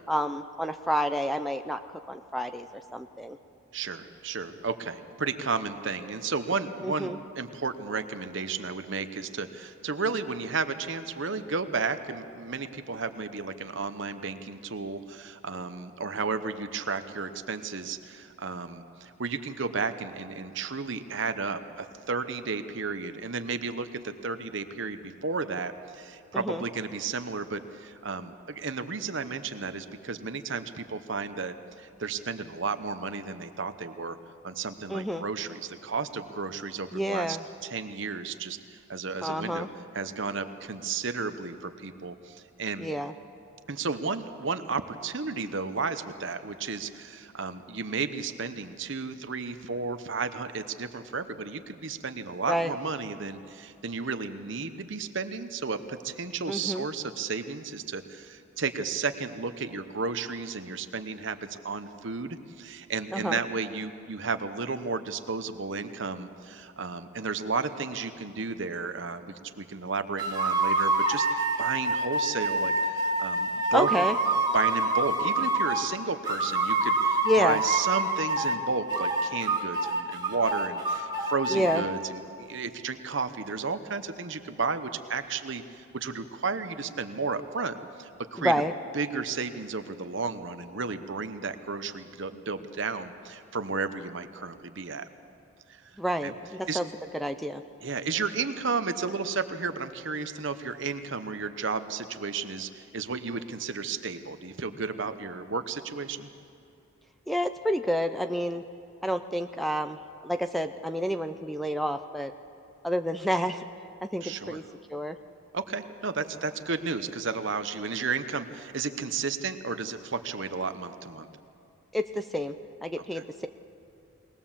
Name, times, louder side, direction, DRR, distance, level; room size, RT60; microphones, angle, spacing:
voice 1, 0.1-1.8 2.1-2.7 2.9-3.4 6.8-7.2 26.3-26.6 34.9-35.2 36.9-37.4 39.2-39.7 42.8-43.1 52.5-52.8 56.5-56.9 63.1-63.4 73.7-74.2 77.3-77.6 81.5-81.8 88.4-88.7 96.0-96.9 97.1-97.6 107.3-108.6 109.0-112.3 112.8-113.6 114.0-114.6 114.9-115.2 121.9-122.6 122.8-123.5, equal, ahead, 8 dB, 0.5 m, -29 dB
voice 2, 3.7-34.2 34.4-39.7 39.9-42.9 43.7-73.9 74.4-95.1 95.7-95.8 96.2-96.8 97.8-106.3 114.2-114.6 115.5-121.3 123.0-123.2, right 4 dB, 60° right, 10 dB, 0.9 m, -33 dB
sound 1, 70.2-75.9 76.2-78.6 78.9-81.8, right 2 dB, 20° right, 1.8 m, -27 dB
22.5 x 18.5 x 7.3 m, 2.6 s
head